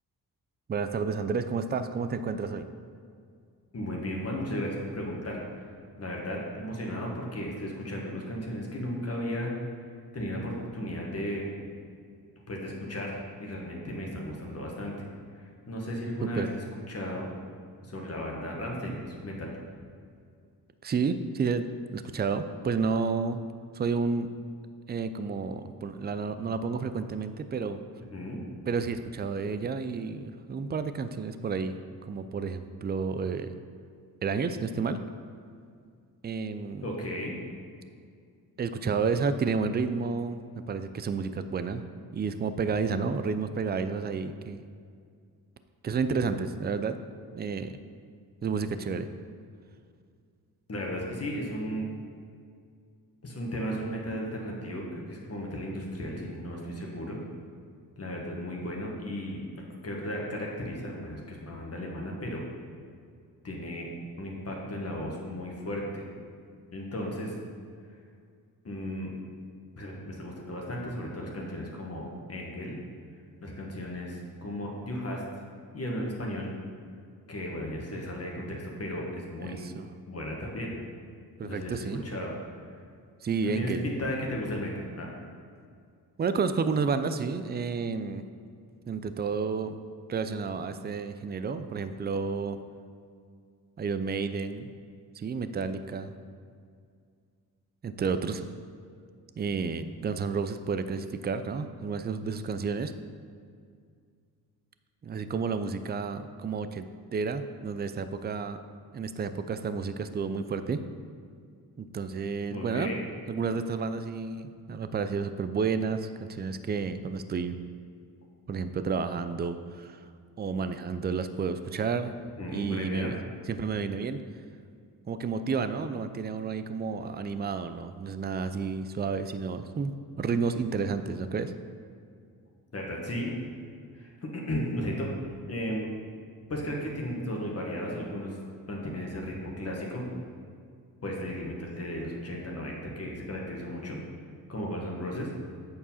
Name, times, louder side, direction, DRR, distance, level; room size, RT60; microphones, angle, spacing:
voice 1, 0.7-2.7 16.2-16.5 20.8-23.4 23.7-24.3 24.9-27.8 28.7-31.7 32.0-33.5 34.2-35.0 36.2-36.8 38.6-41.8 42.1-44.6 45.8-47.0 47.3-47.8 48.4-49.1 79.4-79.9 81.4-82.0 83.2-83.8 86.2-88.2 88.9-89.7 90.1-92.6 93.8-94.7 95.2-96.1 97.8-98.4 99.4-102.9 105.0-106.9 107.1-108.6 108.9-110.8 111.8-112.9 113.3-117.6 118.5-120.0 120.4-122.1 122.5-123.2 123.5-124.2 125.1-131.5, right 5 dB, 25° right, 10 dB, 0.4 m, -31 dB
voice 2, 3.7-5.7 6.0-9.5 10.1-11.5 12.5-15.1 15.3-17.3 17.8-19.5 28.1-28.4 36.8-37.3 50.7-51.9 53.2-57.2 58.0-59.4 59.8-62.4 63.4-63.9 64.2-66.0 66.7-67.4 68.6-69.1 69.7-72.8 73.4-75.2 75.7-76.5 77.3-79.6 80.1-80.8 81.4-82.3 83.4-85.1 112.5-113.0 122.4-123.1 132.7-133.3 133.9-135.1 135.5-135.9 136.5-138.4 138.7-140.0 141.0-144.0 144.5-145.3, equal, 40° left, -2 dB, 1.6 m, -35 dB
8.4 x 4.7 x 5.7 m, 2.2 s
cardioid pair, 95°, 38 cm